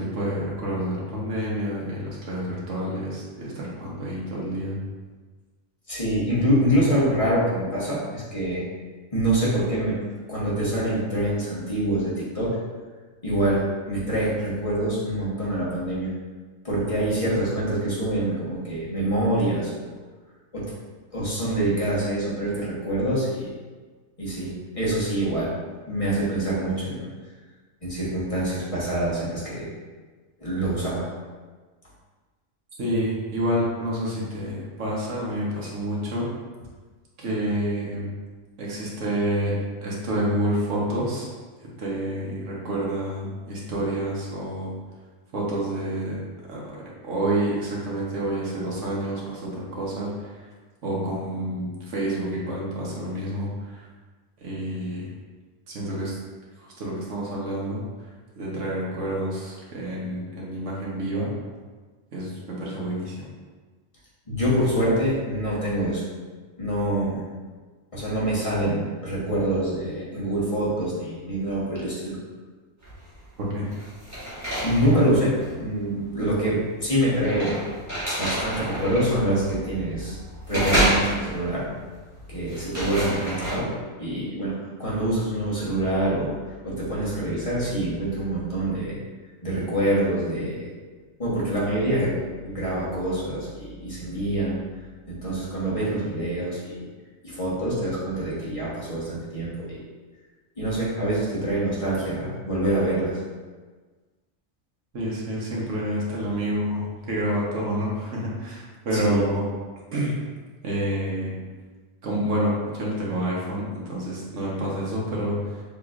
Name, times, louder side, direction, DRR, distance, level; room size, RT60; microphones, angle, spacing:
voice 1, 0.0-4.8 32.8-36.3 37.2-38.1 38.6-41.3 41.8-44.7 45.3-46.2 46.5-46.6 47.0-50.3 50.8-53.9 54.4-55.1 55.7-56.2 56.6-57.8 58.4-61.3 62.1-63.3 73.4-73.7 104.9-109.4 109.9-110.2 110.6-111.3 112.0-115.6, right 1 dB, 65° right, -5 dB, 1.4 m, -28 dB
voice 2, 5.9-8.6 9.1-10.0 10.3-12.6 13.2-16.1 16.6-19.9 20.5-20.6 21.1-23.5 24.2-25.5 25.9-27.1 27.8-29.7 30.4-31.1 64.3-66.0 66.6-67.2 67.9-72.2 74.6-77.6 78.2-80.2 80.5-81.7 82.3-83.7 84.0-84.5 84.8-86.3 86.6-88.9 89.4-90.7 91.2-94.6 95.1-96.9 97.2-99.8 100.6-103.2 108.9-109.4, right 1 dB, 25° left, -8 dB, 1.2 m, -25 dB
sound 1, 72.8-73.2 73.6-83.6, equal, 15° right, 1.2 m, -29 dB
6.6 x 3.0 x 2.5 m, 1.4 s
omnidirectional pair, 1.4 m